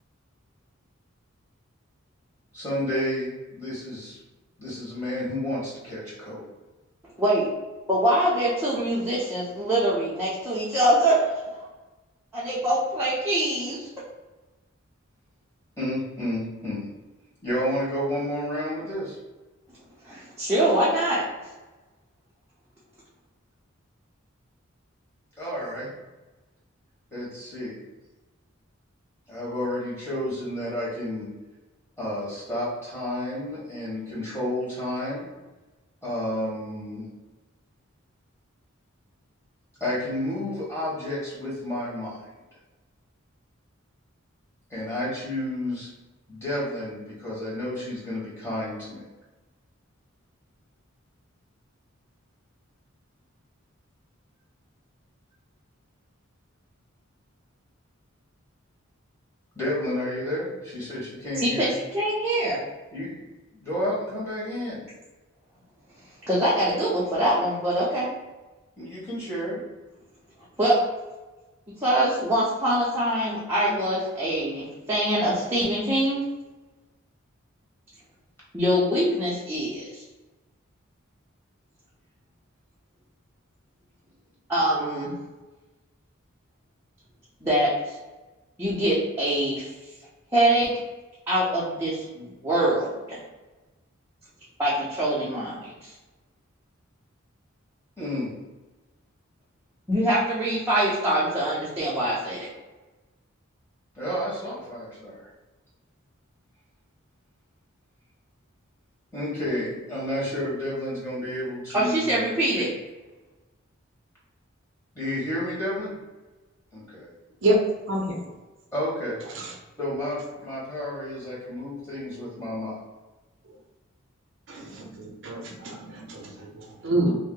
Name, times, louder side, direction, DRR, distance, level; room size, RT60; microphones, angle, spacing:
voice 1, 2.5-4.2 4.6-6.4 15.8-16.9 17.4-19.2 25.4-25.9 27.1-27.8 29.3-31.3 32.0-35.3 36.0-37.1 39.8-42.2 44.7-45.9 46.3-49.0 59.5-61.7 62.9-63.1 63.5-64.8 68.8-69.6 98.0-98.3 103.9-105.2 109.1-112.2 112.5-112.7 114.9-115.9 116.7-117.1 118.7-119.2 119.8-122.8, left 1 dB, 10° left, -8 dB, 1.1 m, -31 dB
voice 2, 7.9-11.6 12.3-13.9 20.0-21.2 61.4-62.6 66.3-68.1 70.6-70.8 71.8-76.2 78.5-80.0 84.5-85.1 87.4-88.0 88.6-89.7 90.3-90.7 91.3-93.2 94.6-95.9 99.9-102.5 111.7-112.7, right 1 dB, 10° right, -9 dB, 0.6 m, -24 dB
voice 3, 117.9-118.2 119.3-119.5 124.5-127.2, right 1 dB, 60° right, 0 dB, 0.5 m, -27 dB
2.6 x 2.0 x 3.7 m, 1.2 s
head